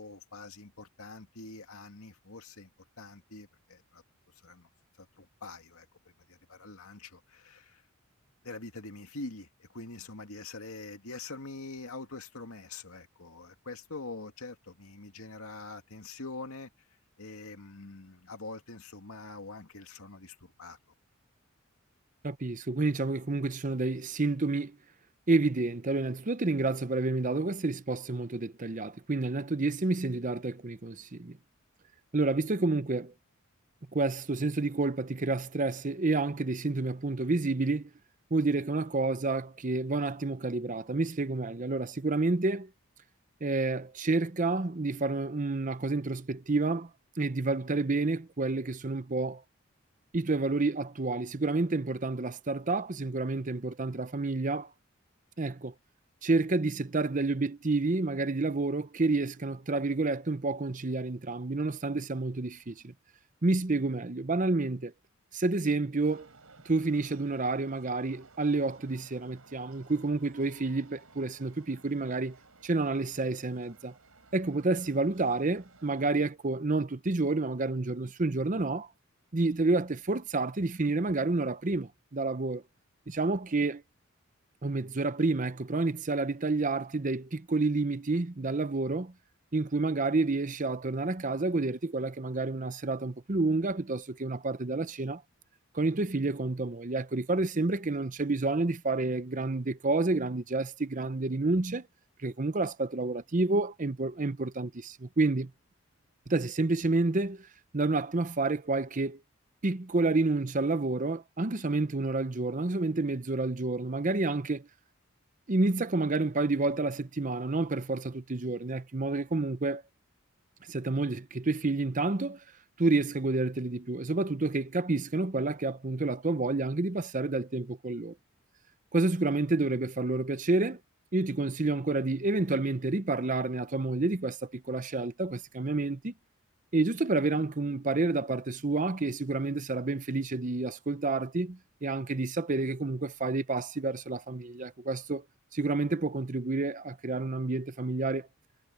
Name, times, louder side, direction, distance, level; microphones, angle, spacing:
voice 1, 0.0-2.7 3.0-4.0 4.4-4.7 5.0-7.8 8.4-16.7 17.2-20.8, left 3 dB, 90° left, 2.4 m, -44 dB
voice 2, 22.2-24.8 25.3-31.4 32.1-33.1 33.9-37.9 38.3-42.7 43.4-46.9 47.2-49.4 50.1-54.7 55.4-55.7 56.2-62.9 63.4-64.9 65.3-66.3 66.7-72.4 72.6-73.9 74.3-78.9 79.3-82.6 83.1-83.8 84.6-89.1 89.5-95.2 95.7-101.9 102.2-105.5 106.3-107.5 107.7-109.2 109.6-114.7 115.5-119.8 120.7-122.4 122.8-128.1 128.9-130.8 131.1-136.1 136.7-145.2 145.5-148.3, right 3 dB, 35° right, 0.8 m, -29 dB
sound 1, 66.0-76.1, right 3 dB, 90° right, 4.4 m, -57 dB
head